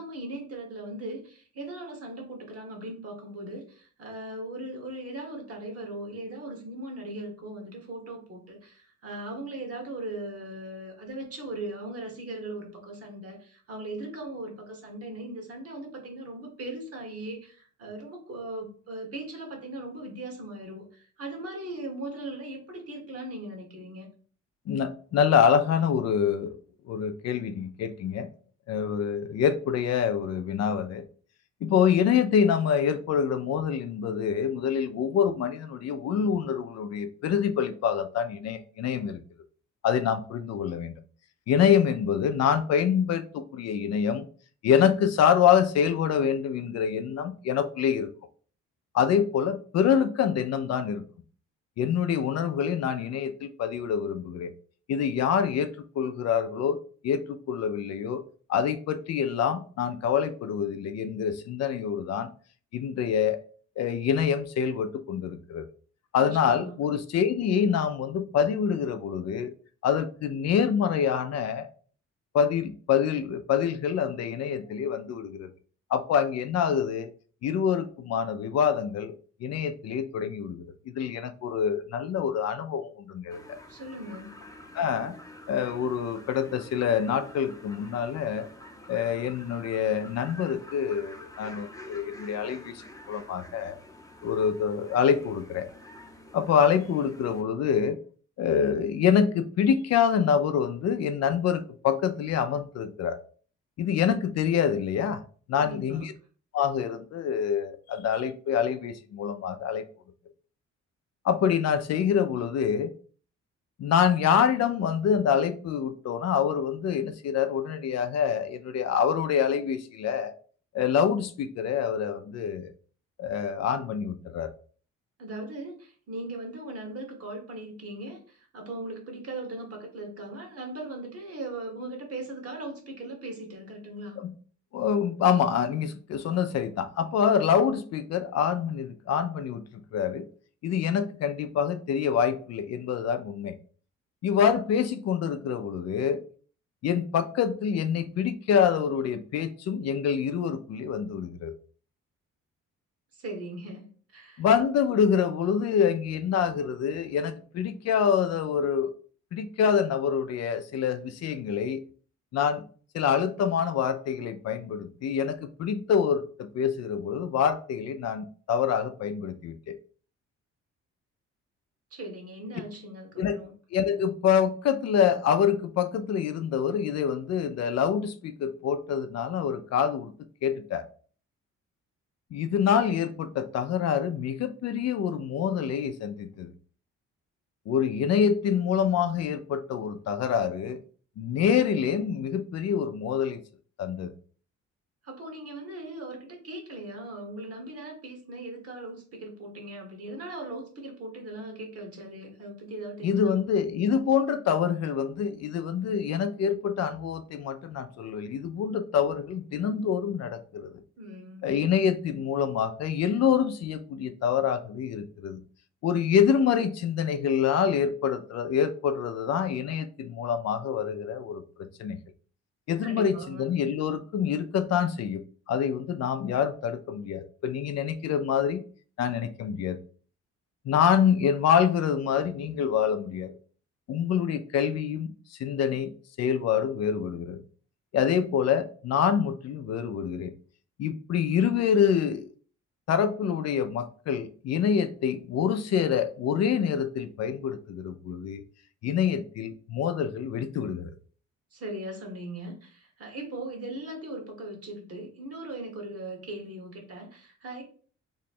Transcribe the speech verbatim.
நம்ம இணையதளத்துல வந்து எதனால சண்டை போட்டுக்கிறாங்க அப்படின்னு பார்க்கும்போது, அ ஒரு ஒரு ஏதாவது ஒரு தலைவரோ, இல்ல ஏதாவது ஒரு சினிமா நடிகருக்கோ வந்துட்டு ஃபோட்டோ போட்டு, அ அவங்கள ஏதாவது ஒரு அத வச்சு ஒரு அவங்க ரசிகர்கள் ஒரு பக்கம் சண்டை, அவங்கள எதிர்க்கவங்க ஒரு பக்கம் சண்டைன்னு, இந்த சண்டை வந்து பார்த்தீங்கன்னா, ரொம்ப பெருசாகி, அ ரொம்ப கொ ப பேச்செல்லாம் பார்த்தீங்கன்னா, ரொம்ப வித்தியாசமாயிரும். அது மாரி மோதல்கள எப்படி தீர்க்கலாம்னு நீங்க நினைக்கிறீங்க? ந நல்ல அழகான ஒரு ஒரு கேள்வி நீங்க கேட்டீங்க. அ ஒரு ஏற்புடைய ஒரு வினாவு அது. இப்போ இணையத்தை நம்ம ஏற்படுகிற மோதல் என்பது, முதலில் ஒவ்வொரு மனிதனுடைய உள் உணர்வுகளுடைய பிரதிபலிப்பாகத்தான் இணைய இணையம் இருக்கிறது. அதை நாம் புரிந்து கொள்ள வேண்டும். இணையம் என்பது நான் பயன்படுத்தக்கூடிய இணையம், எனக்கு சார்பாக செயல்பட வேண்டும் என்கிற எண்ணம் எனக்குள்ளே இருக்கும். அதேபோல பிறருக்கு அந்த எண்ணம் தான் இருக்கும். என்னுடைய உணர்வுகளை நான் இணையத்தில் பதிவிட விரும்புகிறேன். இதை யார் ஏற்றுக்கொள்கிறார்களோ, ஏற்றுக்கொள்ளவில்லையோ, அதைப் பற்றி எல்லாம் நான் கவலைப்படுவதில்லை என்கிற சிந்தனையோடு தான் இன்றைய அ இணையம் செயல்பட்டுக் கொண்டிருக்கிறது. அதனால் நிச்சயமா. ஒரு செய்தியை நாம் வந்து பதிவிடுகிற பொழுது, அதற்கு நேர்மறையான பதில் பதில் பதில்கள் அந்த இணையத்திலே வந்து விடுகிறது. அப்போ அங்கே என்ன ஆகுது? இருவருக்குமான விவாதங்கள் இணையத்திலே தொடங்கி விடுகிறது. இதில் எனக்கு ஒரு நல்ல ஒரு அனுபவம் உண்டுங்க இதுல. சொல்லுங்க. ஆ அ ஒரு கடந்த சில நாட்களுக்கு முன்னால அ என்னுடைய நண்பருக்கு நான் வந்து என்னுடைய அலைபேசி மூலமாக ஒரு த அழைப்பு விடுக்கிறேன். அப்போ அழைப்பு விடுக்கிற பொழுது, அ எனக்கு பிடிக்காத நபர் வந்து என் நண்பருக்கு பக்கத்திலேயே அமர்ந்திருக்கிறார். இது எனக்கு தெரியாது இல்லையா? நான் கண்டிப்பா. எங்கே தூரமாக இருந்து அந்த அழைப்பை அலைபேசி மூலமாக அழைப்பு விடுக்கிறேன். அப்படி நான் செய்கிற பொழுது, நான் யாரிடம் வந்து அந்த அழைப்பு விட்டோனோ, அவர் வந்து என்ன செய்றாரு, உடனடியாக என்னுடைய அவருடைய அலைபேசியில அ லவுட் ஸ்பீக்கர அவர வந்து ஆன் பண்ணி விட்டுர்றாரு. அதாவது, நீங்க வந்து உங்க நண்பருக்கு கால் பண்ணியிருக்கீங்க. அப்போ உங்களுக்கு பிடிக்காத ஒருத்தவங்க பக்கத்துல இருக்காங்க. நண்பர் வந்துட்டு வ உங்ககிட்ட பேசுறதுக்காக லவுட் ஸ்பீக்கர்ல பேசிட்டாரு. கரெக்ட்டுங்களா? ஓ ஆமா. நீங்க சொ சொன்னது சரிதான். அப்போ லவுட் ஸ்பீக்கர் ஆன் பண்ணிருக்கு ஆன் பண்ணி விட்டிருக்கிறாரு. இது எனக்கு கண்டிப்பாக தெரிய வாய்ப்பில்லை என்பதுதான் உண்மை. இவ்வாறு பேசிக் கொண்டிருக்கிற பொழுது, என் பக்கத்தில் என்னை பிடிக்காதவருடைய பேச்சும் எங்கள் இருவருக்குள்ளே வந்து விடுகிறது. சரிங்க. வந்து விடுகிற பொழுது அங்கே என்ன ஆகிறது, எனக்கு பிடிக்காத ஒரு பிடிக்காத நபருடைய சில விஷயங்களை நான் சில அழுத்தமான வார்த்தைகளை பயன்படுத்தி, எனக்கு பிடித்த ஒருத்த பேசுகிற பொழுது வார்த்தைகளை நான் தவறாக பயன்படுத்தி விட்டேன். சரிங்க. என்ன இப் ஆச்சுங்க எனக்கு அதுக்கப்புறம்? எனக்கு பக்கத்துல அவருக்கு பக்கத்துல இருந்தவர் இதை வந்து இந்த லவுட் ஸ்பீக்கர் போட்டதுனால அவரு காது குடுத்து கேட்டுட்டார். இதனால் ஏற்பட்ட தகராறு மிகப்பெரிய ஒரு மோதலை சந்தித்தது. ஒரு இணையத்தின் மூலமாக ஏற்பட்ட ஒரு தகராறு, நேரிலே மிகப்பெரிய ஒரு மோதலை ச தந்தது. அப்போ நீங்க வந்து அவர்கிட்ட கேட்கலையா? உங்கள நம்பி தானே பேசினேன். எதுக்காக லவுட் ஸ்பீக்கர் போட்டீங்க அப்படின்னு. எதனால அவர் லவுட் ஸ்பீக்கர் போட்டு இதெல்லாம் கேட்க வச்சாரு? அத பத்தி ஏதாவது இது தெரியுதா? வந்து இது போன்ற தவறுகள் வந்து இது வந்து எனக்கு ஏற்பட்ட அனுபவத்தை மட்டும் நான் சொல்லவில்லை. இது போன்ற தவறுகள் தினந்தோறும் நடக்கிறது. ம். அ இணையத்தின் மூலமாக எல்லோரும் செய்யக்கூடிய தவறாகவே இருக்கிறது. ஒரு எதிர்மறை சிந்தனைகளால் ஏற்படுத்துற ஏற்படுறது தான் இணையத்தின் மூலமாக வருகிற ஒரு பிரச்சனைகள். எதிர்மறை கண்டிப்பாங்க. சிந்தனை எல்லோருக்கும் இருக்கத்தான் செய்யும். அதை வந்து நாம் யாரும் தடுக்க முடியாது. இப்ப நீங்க நினைக்கிற மாதிரி நான் நினைக்க முடியாது. நான் என் வாழ்கிறது மாதிரி நீங்கள் வாழ முடியாது. உங்களுடைய கல்வியும், சிந்தனை, செயல்பாடும் வேறுபடுகிறது. அதேபோல நான் முற்றிலும் வேறுபடுகிறேன். இப்படி இருவேறு தரப்பிலுடைய மக்கள் இணையத்தை ஒரு சேர ஒரே நேரத்தில் பயன்படுத்துகிற பொழுது, இணையத்தில் மோதல்கள் வெடித்து விடுகிறது. சரியா சொன்னீங்க. அ இப்போ இது எல்லாத்தையும் ஒரு பக்கம் வச்சுக்கிட்டு, இன்னொரு எனக்கு ஒரு கேள்வி உங்ககிட்ட. அ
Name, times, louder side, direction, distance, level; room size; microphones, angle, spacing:
voice 1, 0.0-24.1 66.1-66.7 83.7-84.4 105.6-106.1 125.2-134.2 153.1-154.4 171.9-173.5 195.0-203.5 211.0-211.4 222.8-223.5 251.5-257.6, right 1 dB, 50° right, 1.4 m, -39 dB
voice 2, 24.7-26.6 26.9-28.3 28.7-31.1 31.6-39.2 39.8-40.9 41.5-44.3 44.6-48.1 48.9-51.1 51.8-54.5 54.9-56.8 57.0-58.2 58.5-62.3 62.7-63.4 63.8-65.6 66.1-69.5 69.8-71.7 72.3-75.5 75.9-77.1 77.4-79.1 79.4-83.6 84.7-85.2 85.5-88.5 88.9-93.8 94.2-95.7 96.3-98.0 98.4-103.2 103.8-105.2 105.5-106.1 106.5-109.8 111.2-112.9 113.8-120.3 120.7-122.7 123.2-124.5 134.2-134.3 134.7-140.3 140.6-143.6 144.2-146.2 146.8-151.5 154.4-158.9 159.3-161.8 162.3-162.6 162.9-169.8 173.2-173.4 173.7-180.1 180.4-180.9 182.3-186.5 187.7-190.8 191.2-193.4 193.8-194.1 203.0-210.7 211.4-215.4 215.8-222.0 222.7-228.6 229.0-229.8 230.7-233.3 233.9-235.9 236.2-237.4 237.9-240.3 240.8-242.3 242.9-248.4 248.8-250.9, left 8 dB, 60° left, 0.5 m, -26 dB
sound 1, 83.3-97.4, left 1 dB, 10° left, 0.7 m, -48 dB
3.1 x 2.2 x 4.2 m
cardioid pair, 90°, 30 cm